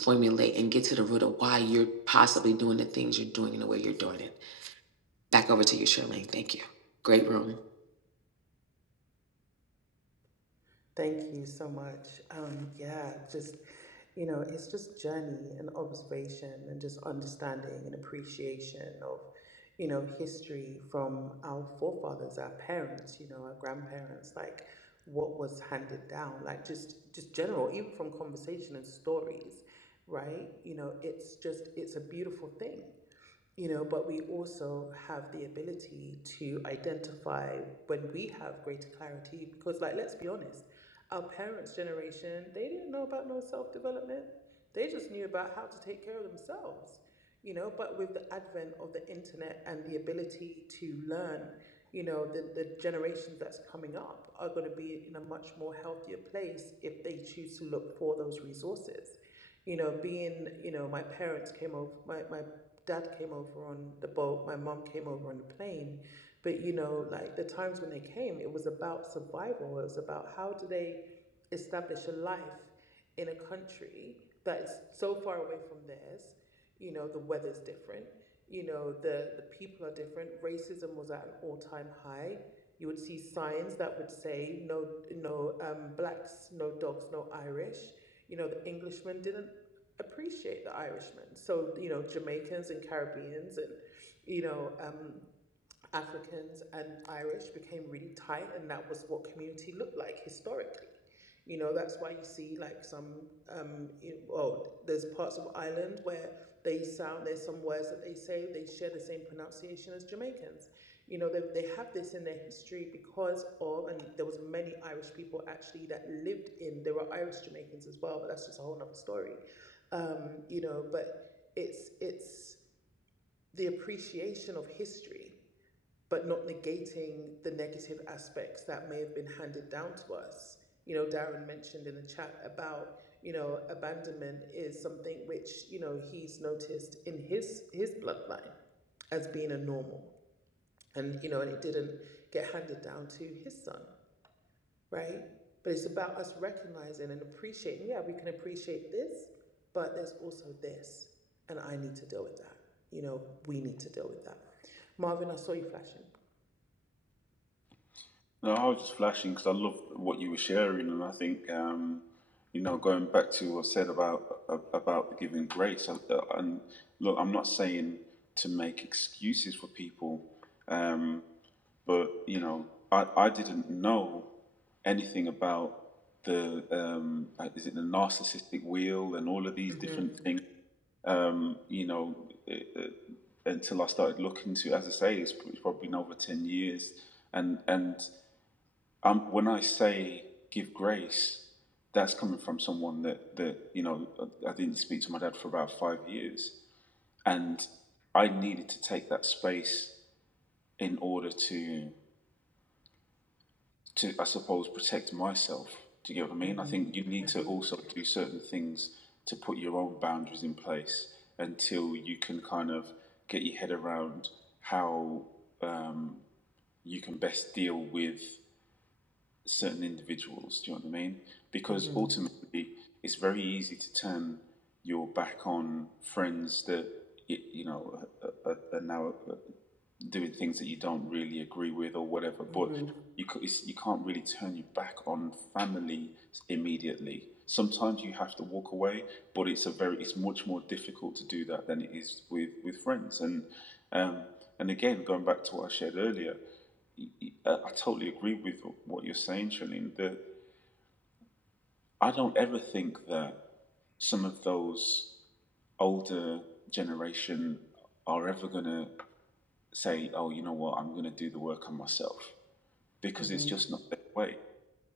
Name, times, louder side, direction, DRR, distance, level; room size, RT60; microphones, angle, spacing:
voice 1, 0.0-4.7 5.3-6.7 7.0-7.6, right 4 dB, 90° right, 12 dB, 1.4 m, -27 dB
voice 2, 11.0-26.9 27.1-32.8 33.1-44.3 44.7-46.8 47.4-62.4 62.9-71.0 71.5-74.1 74.4-76.2 76.8-78.1 78.5-82.4 82.8-89.5 90.0-95.2 95.9-100.7 101.1-121.1 121.6-122.5 123.5-125.3 126.1-130.5 130.9-138.5 139.1-140.1 140.9-143.9 144.9-145.2 145.6-149.1 149.7-151.1 151.5-152.6 152.9-154.4 154.6-156.1 179.7-180.1 206.4-206.8 207.4-207.5 221.7-222.1 232.5-232.9 263.2-263.5, right 1 dB, 15° right, 9 dB, 2.9 m, -40 dB
voice 3, 158.4-162.0 162.5-168.0 168.4-170.2 170.7-171.2 171.9-172.7 172.9-174.2 174.8-175.7 176.2-180.4 181.0-183.2 183.4-188.1 189.0-190.2 190.5-191.4 191.9-196.5 197.2-197.7 198.1-199.9 200.8-201.9 204.0-211.1 211.4-212.9 213.3-214.3 214.6-215.2 215.6-216.2 216.8-218.4 219.4-224.4 224.8-226.9 227.3-229.4 230.0-232.7 233.3-244.3 244.6-246.4 247.0-250.2 252.0-253.3 254.0-255.1 255.8-256.4 256.7-257.6 258.1-258.9 259.7-262.3 263.0-263.8 264.1-264.4, left 1 dB, 10° left, 10 dB, 1.4 m, -34 dB
28.0 x 22.0 x 7.3 m, 0.94 s
head